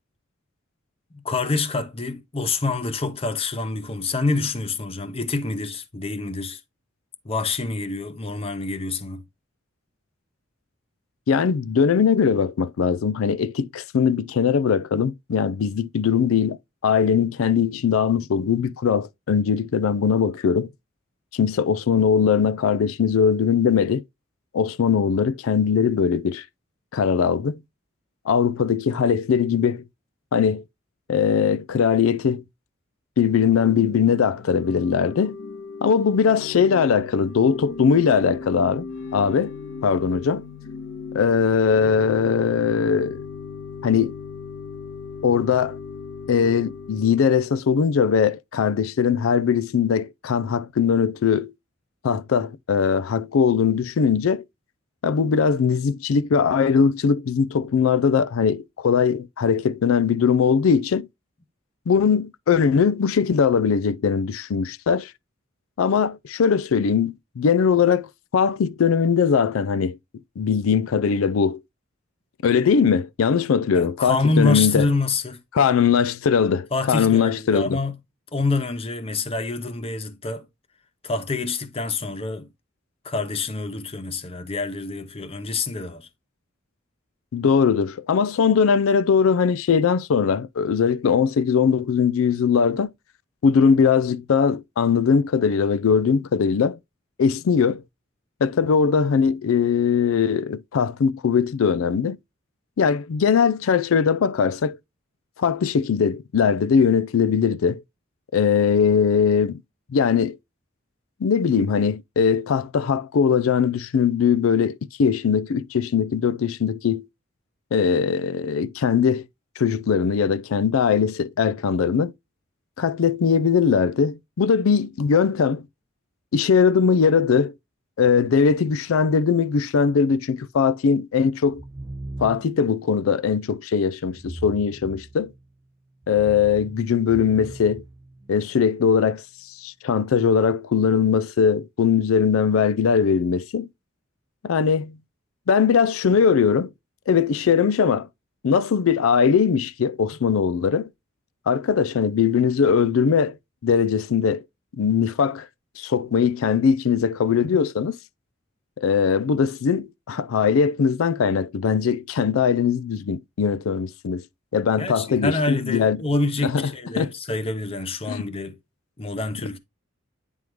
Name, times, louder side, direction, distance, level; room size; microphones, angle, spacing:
voice 1, 1.1-6.6 7.2-9.2 73.7-75.4 76.7-78.0 78.3-80.5 81.0-82.5 83.0-86.1 164.8-168.6 169.0-169.6, left 3 dB, 30° left, 0.7 m, -26 dB
voice 2, 11.3-16.6 16.8-20.7 21.3-24.0 24.5-26.4 26.9-27.6 28.3-29.8 30.3-30.6 31.1-32.4 33.2-35.4 35.8-38.8 39.1-39.5 39.8-40.5 41.1-43.2 43.8-44.2 45.2-45.8 46.3-51.5 52.0-54.4 55.0-61.1 61.9-65.1 65.8-70.0 70.4-71.6 72.4-74.9 75.5-77.8 87.3-92.9 93.4-96.8 97.2-97.8 98.4-102.2 102.8-104.8 105.4-107.8 108.3-109.6 109.9-110.4 111.2-117.1 117.7-119.3 119.6-122.1 122.8-125.7 126.3-127.5 128.0-131.6 132.2-135.3 136.1-137.8 138.3-139.2 139.6-143.7 144.4-145.0 145.5-146.7 147.1-148.1 148.4-150.9 151.5-153.4 153.6-154.4 154.8-155.5 155.8-158.0 158.8-164.2 164.5-166.0 166.4-166.7 167.0-167.1 168.1-168.2, left 6 dB, 85° left, 0.4 m, -20 dB
Organ / Church bell, 33.4-47.5, left 5 dB, 60° left, 1.0 m, -37 dB
sound 1, 131.4-132.7 134.1-135.5 136.0-138.5, right 2 dB, 20° right, 0.4 m, -39 dB
9.1 x 3.6 x 3.1 m
head